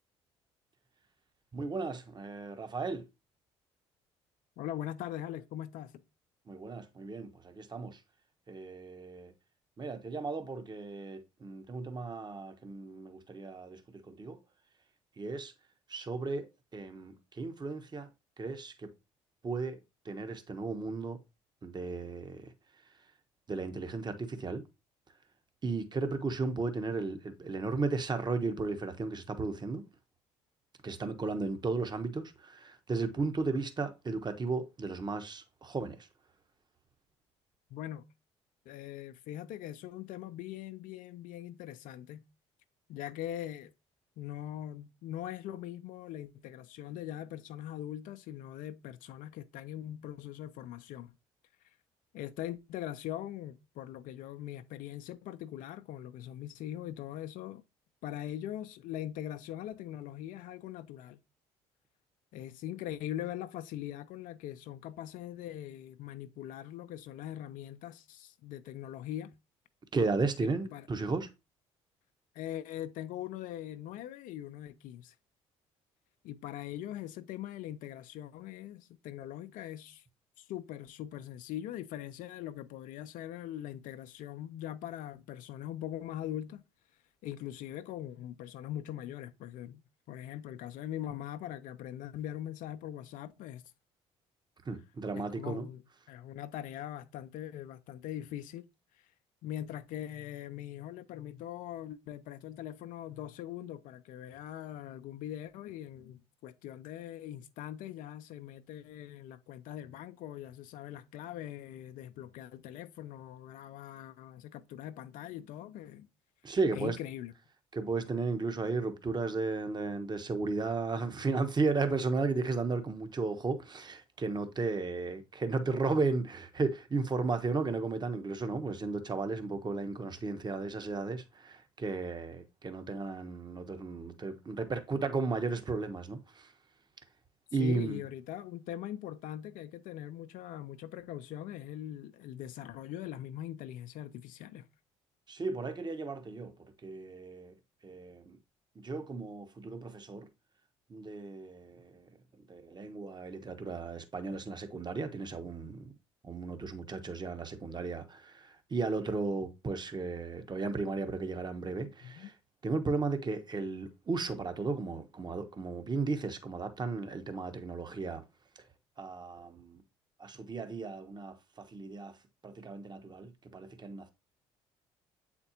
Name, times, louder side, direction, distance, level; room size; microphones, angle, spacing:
voice 1, 1.5-3.1 6.5-8.0 8.5-9.3 9.8-14.4 15.2-15.5 15.9-18.1 18.4-18.9 19.4-19.8 20.0-21.2 21.6-23.0 23.5-24.7 25.6-29.8 30.8-36.1 69.9-71.3 94.6-95.7 116.4-117.0 117.7-136.5 137.5-138.0 145.3-147.6 147.8-148.4 148.7-150.3 150.9-155.9 156.2-162.4 162.6-168.2 168.5-168.7 169.0-169.8 170.2-174.1, right 3 dB, 30° right, 1.1 m, -35 dB
voice 2, 4.6-6.0 37.7-38.1 38.7-42.2 42.9-43.7 44.2-51.1 52.1-57.6 58.0-61.2 62.3-69.3 70.7-70.9 72.3-75.1 76.2-80.0 80.4-86.6 87.2-89.8 90.1-93.6 95.4-95.8 96.1-98.7 99.0-99.1 99.4-116.1 116.5-117.3 137.6-144.7 162.0-162.3, left 12 dB, 65° left, 0.5 m, -41 dB
7.9 x 4.3 x 2.9 m
hypercardioid pair, 55°, 15 cm